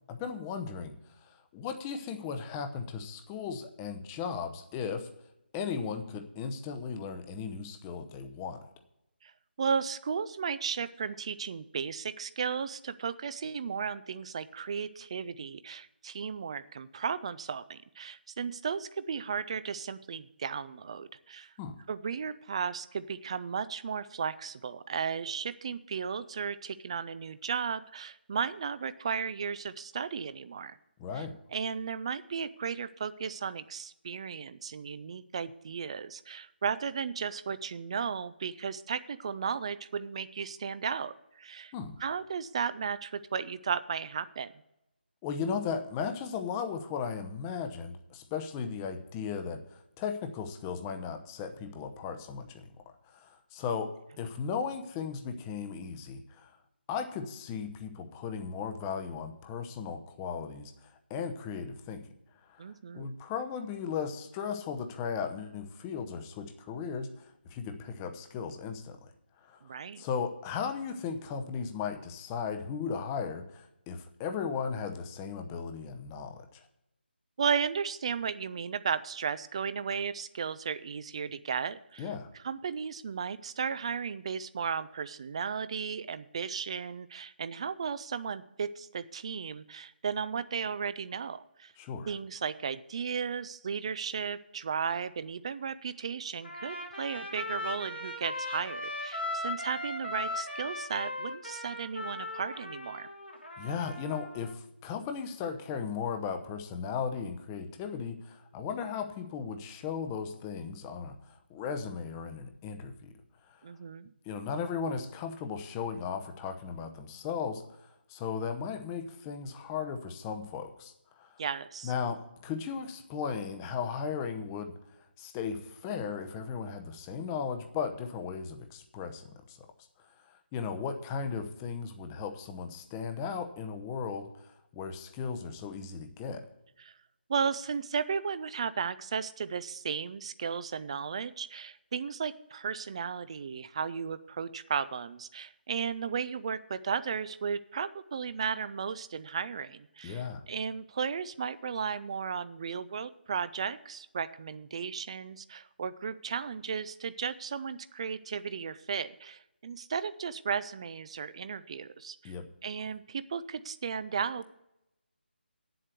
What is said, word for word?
I've been wondering, what do you think would happen to schools and jobs if anyone could instantly learn any new skill that they wanted? Well, schools might shift from teaching basic skills to focusing more on things like creativity, teamwork, and problem solving, since those could be harder to simply download. Hmm, Career paths could become much more flexible, as shifting fields or taking on a new job might not require years of study anymore. right. And there might be a greater focus on experience and unique ideas rather than just what you know, because technical knowledge wouldn't make you stand out. Hmm. How does that match with what you thought might happen? Well, you know, that matches a lot with what I imagined, especially the idea that technical skills might not set people apart so much anymore. So, if knowing things became easy, I could see people putting more value on personal qualities and creative thinking. It Hmm. would probably be less stressful to try out new fields or switch careers if you could pick up skills instantly. Right. So, how do you think companies might decide who to hire if everyone had the same ability and knowledge? Well, I understand what you mean about stress going away if skills are easier to get. Yeah. Companies might start hiring based more on personality, ambition, and how well someone fits the team than on what they already know. Sure. Things like ideas, leadership, drive, and even reputation could play a bigger role in who gets hired, since having the right skill set wouldn't set anyone apart anymore. Yeah, you know, if companies start caring more about personality and creativity, I wonder how people would show those things on a resume or in an interview. Hmm. You know, not everyone is comfortable showing off or talking about themselves, so that might make things harder for some folks. Yes. Now, could you explain how hiring would stay fair if everyone had the same knowledge but different ways of expressing themselves? You know, what kind of things would help someone stand out in a world where skills are so easy to get? Well, since everyone would have access to the same skills and knowledge, things like personality, how you approach problems, and the way you work with others would probably matter most in hiring. Yeah, Employers might rely more on real world projects, recommendations, or group challenges to judge someone's creativity or fit instead of just resumes or interviews. yep. And people could stand out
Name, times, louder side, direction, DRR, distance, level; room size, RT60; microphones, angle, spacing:
voice 1, 0.1-5.1 5.5-8.6 21.6-21.8 31.0-31.4 41.7-42.0 45.2-56.6 56.9-62.0 62.4-62.7 62.9-69.1 69.4-69.7 70.0-76.7 82.0-82.3 91.8-92.1 103.6-113.2 113.5-113.6 114.2-121.4 121.8-124.7 125.2-129.7 130.0-136.4 150.0-150.4 162.2-162.5, left 6 dB, 15° left, 7 dB, 0.7 m, -36 dB
voice 2, 9.6-21.5 21.9-30.8 31.2-31.3 31.5-41.7 42.0-44.5 62.6-63.1 69.6-70.0 77.4-82.1 82.4-91.7 92.1-103.1 113.6-114.1 121.4-121.9 136.8-136.9 137.3-162.3 162.6-164.5, right 6 dB, 30° right, 15 dB, 0.4 m, -35 dB
Trumpet, 96.4-104.6, left 2 dB, 75° left, 2.6 m, -38 dB
8.8 x 7.8 x 7.9 m, 0.85 s
figure-of-eight pair, 155°, 6 cm